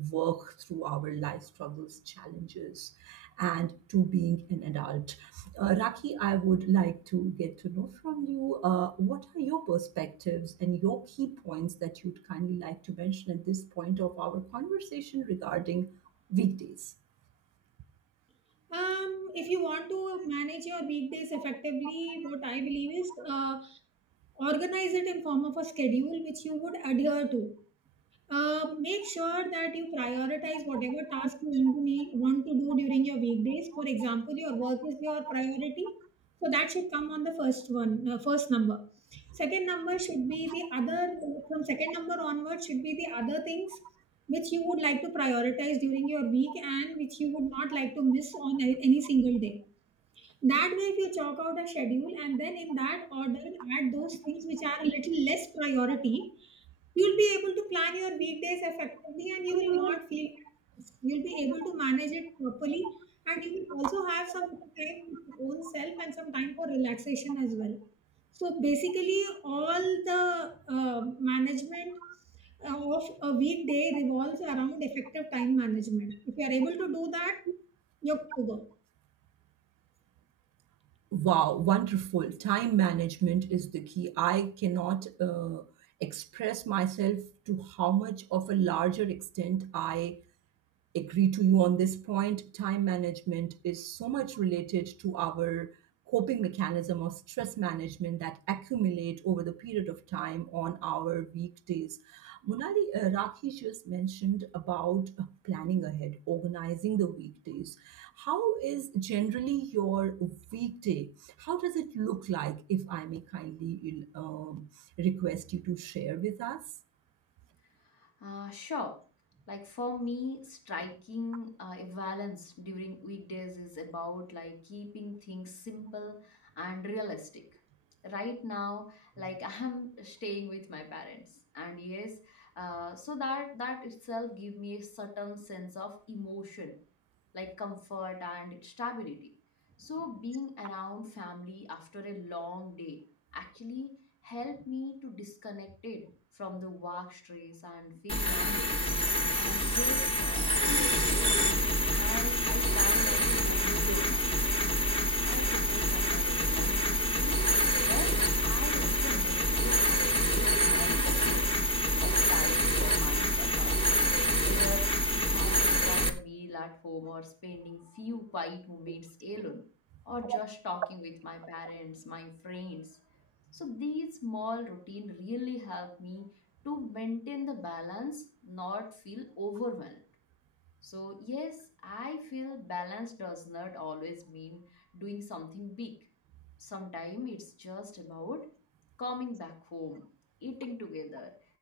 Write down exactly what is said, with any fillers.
work through our life struggles, challenges, and to being an adult. Uh, Raki, I would like to get to know from you uh, what are your perspectives and your key points that you'd kindly like to mention at this point of our conversation regarding weekdays. Um, if you want to manage your weekdays effectively, what I believe is uh, organize it in form of a schedule which you would adhere to. Uh, make sure that you prioritize whatever task you want to, need, want to do during your weekdays. For example, your work is your priority, so that should come on the first one, uh, first number. Second number should be the other. From second number onward should be the other things which you would like to prioritize during your week and which you would not like to miss on a- any single day. That way, if you chalk out a schedule and then in that order add those things which are a little less priority, you'll be able to plan your weekdays effectively and you will not feel you'll be able to manage it properly, and you will also have some time for your own self and some time for relaxation as well. So basically all the uh, management uh, of a weekday revolves around effective time management. If you are able to do that, you're good to go. Wow, wonderful. Time management is the key. I cannot uh, express myself to how much of a larger extent I agree to you on this point. Time management is so much related to our coping mechanism of stress management that accumulate over the period of time on our weekdays. Monali, uh, Rakhi just mentioned about uh, planning ahead, organizing the weekdays. How is generally your weekday? How does it look like, if I may kindly um, request you to share with us? Uh, sure. Like for me, striking uh, a balance during weekdays is about like keeping things simple and realistic. Right now, like I'm staying with my parents, and yes, uh, so that that itself give me a certain sense of emotion, like comfort and stability. So being around family after a long day actually help me to disconnect it from the work stress and feel grounded. And this this I I plan like a holiday and focus on my responsibility, but I also maintain a small pocket of time for myself, whether it's sitting for a meal at home or spending few quiet moments alone or just talking with my parents, my friends. So these small routine really help me to maintain the balance, not feel overwhelmed. So yes, I feel balance does not always mean doing something big. Sometimes it's just about coming back home, eating together,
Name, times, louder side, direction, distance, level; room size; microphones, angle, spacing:
voice 1, 0.0-15.9 16.3-16.8 21.3-21.4 22.3-22.4 31.2-31.3 34.6-34.7 40.5-40.6 53.9-54.0 59.5-60.0 63.8-63.9 64.4-64.5 72.0-72.1 81.1-85.7 86.0-90.2 90.9-95.7 96.1-111.1 111.4-114.7 115.0-116.6 168.9-169.0 170.3-170.4, right 11 dB, 45° right, 0.6 m, -31 dB
voice 2, 18.7-23.8 24.4-27.5 28.3-35.9 36.4-38.8 39.1-43.8 44.3-49.6 50.2-56.2 56.5-56.6 56.9-60.3 61.0-62.9 63.3-64.5 64.8-67.8 68.4-71.9 72.6-77.3 78.0-78.6, right 4 dB, 15° right, 1.5 m, -31 dB
voice 3, 118.0-119.0 119.5-127.4 128.0-131.2 131.5-136.7 137.3-139.3 139.8-143.0 143.3-143.9 144.2-146.1 146.3-148.7 149.3-154.3 155.2-157.4 157.8-158.2 158.4-161.5 162.0-164.0 164.5-169.6 170.1-172.9 173.5-176.3 176.6-180.0 180.8-185.9 186.6-188.5 189.0-190.0 190.4-191.3, left 3 dB, 65° left, 2.8 m, -39 dB
sound 1, 148.1-166.1, equal, 10° left, 1.0 m, -27 dB
15.5 x 7.7 x 3.3 m
cardioid pair, 150°, 44 cm